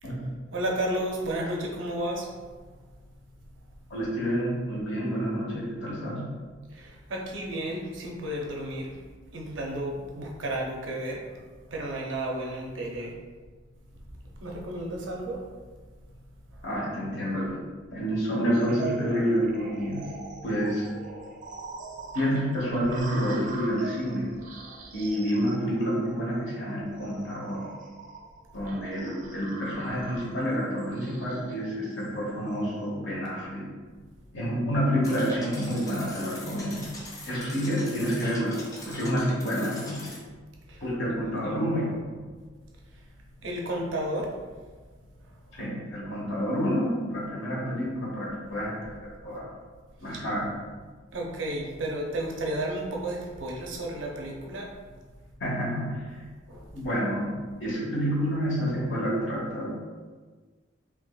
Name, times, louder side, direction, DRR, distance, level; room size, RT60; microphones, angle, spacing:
voice 1, 0.5-2.3 6.7-8.9 9.3-11.2 11.7-13.1 14.4-15.4 40.7-40.9 41.4-41.6 43.4-44.3 50.0-50.2 51.1-54.7 56.5-56.7, right 1 dB, 85° right, 0 dB, 0.6 m, -32 dB
voice 2, 3.9-6.3 16.6-17.6 17.9-20.0 20.4-20.8 22.1-24.3 24.9-27.7 28.5-33.6 34.3-36.8 37.3-40.1 40.8-42.0 45.5-48.8 49.2-49.5 50.0-50.5 55.4-56.2 56.7-57.3 57.6-59.7, equal, 75° left, -5 dB, 1.1 m, -28 dB
sound 1, 18.5-32.8, right 3 dB, 40° right, 0.4 m, -43 dB
sound 2, 35.0-40.2, left 1 dB, 20° left, 0.5 m, -42 dB
3.6 x 2.9 x 2.3 m, 1.4 s
head